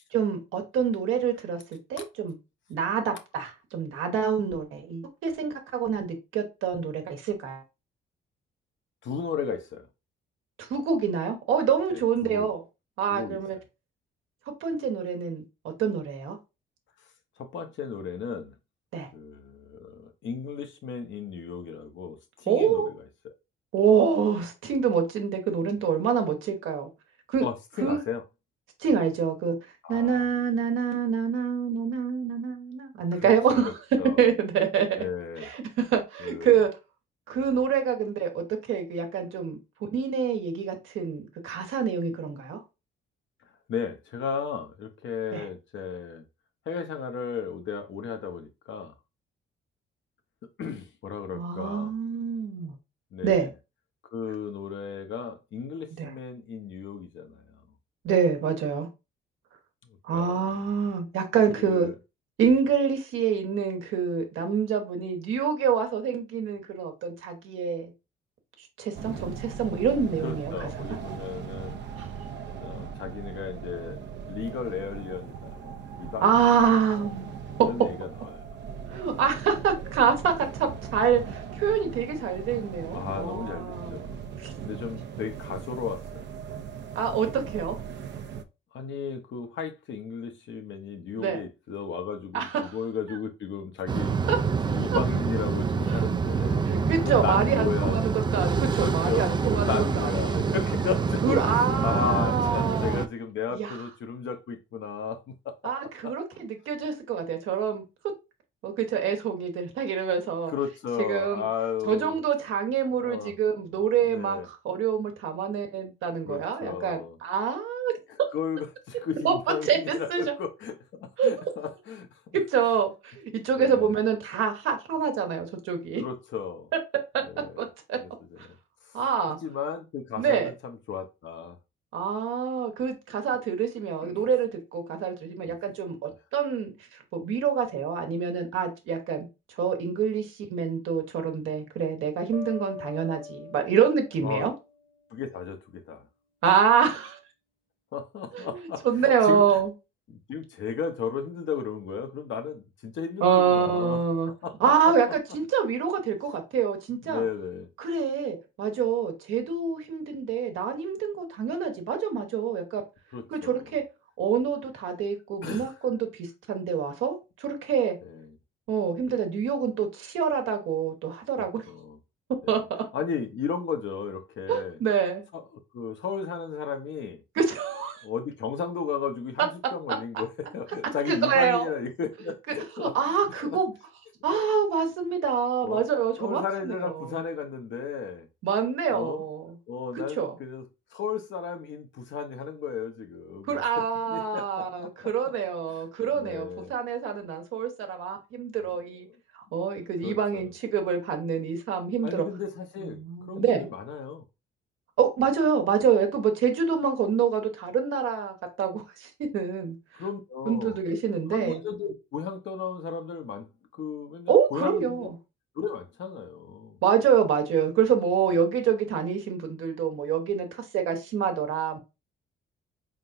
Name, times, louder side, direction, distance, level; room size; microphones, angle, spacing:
voice 1, 0.1-1.6 1.9-2.3 2.7-7.6 10.6-12.6 13.0-13.6 14.6-15.4 15.8-16.4 18.9-19.1 22.5-22.9 23.7-26.9 27.3-27.5 27.8-28.0 28.8-29.5 29.9-33.8 34.2-35.0 35.4-36.7 37.3-39.6 39.9-42.6 45.3-45.5 51.3-52.7 53.2-53.5 56.0-56.1 58.0-58.9 60.0-61.9 62.4-67.9 68.8-70.7 72.0-72.1 76.2-77.3 78.9-83.9 84.4-84.5 86.9-87.8 91.2-91.4 92.3-92.8 93.1-93.2 94.3-94.4 95.9-96.0 96.6-100.6 101.2-103.0 103.5-103.8 105.6-107.8 108.6-110.5 111.0-111.5 111.8-117.9 119.2-120.3 121.2-121.5 122.3-126.0 127.1-127.2 127.6-128.0 128.9-129.4 130.2-130.5 131.9-136.7 137.1-139.3 139.6-144.5 146.4-147.2 148.3-149.7 153.2-154.3 154.6-157.2 157.8-162.8 163.3-163.8 164.2-166.1 166.5-168.0 168.7-171.6 172.5-172.6 174.5-175.2 177.3-178.0 179.4-179.5 180.1-180.2 181.1-181.7 182.8-183.7 184.2-187.2 188.4-189.5 190.2-190.3 193.5-199.1 199.3-202.2 202.8-203.7 205.0-209.8 210.5-211.6 214.3-215.1 216.8-220.5 220.7-221.8, right 7 dB, 90° right, 1.2 m, -26 dB
voice 2, 9.0-9.9 11.9-12.5 13.1-13.4 17.4-18.5 19.1-23.0 27.4-28.2 29.8-30.3 33.1-33.6 34.0-34.2 35.0-35.5 36.2-36.6 43.7-46.2 46.7-48.9 50.6-51.9 53.1-53.5 54.1-57.4 60.1-60.5 61.5-61.9 69.0-69.3 69.7-69.8 70.2-71.8 72.6-74.0 74.3-76.4 77.0-77.1 77.6-78.4 82.9-84.2 84.7-86.2 88.7-94.2 94.7-96.7 97.0-98.0 98.7-105.5 106.0-106.1 110.5-112.2 113.0-113.3 114.1-114.5 116.3-117.2 118.3-122.4 123.6-123.9 126.0-126.7 127.3-127.5 128.0-128.5 129.4-131.6 134.0-134.3 135.5-135.6 144.2-144.5 145.1-146.1 147.9-149.6 150.3-154.0 154.4-154.5 154.8-154.9 157.0-157.7 163.1-163.7 165.4-165.7 168.0-168.2 171.4-172.0 172.4-172.6 172.9-174.8 175.3-175.4 175.7-177.2 178.0-180.3 180.5-182.9 183.4-183.6 185.6-185.8 186.2-188.3 188.9-189.2 189.7-190.6 190.9-194.9 196.0-196.7 198.9-199.0 199.7-200.4 202.0-204.2 209.9-210.8 211.3-213.5 213.8-215.1 215.6-216.8, left 6 dB, 70° left, 0.9 m, -34 dB
sound 1, 68.9-88.4, right 7 dB, 65° right, 0.6 m, -39 dB
sound 2, 93.9-103.1, right 5 dB, 25° right, 0.3 m, -26 dB
sound 3, 142.3-145.1, left 5 dB, 45° left, 1.3 m, -42 dB
4.5 x 3.7 x 2.5 m
cardioid pair, 90°, 20 cm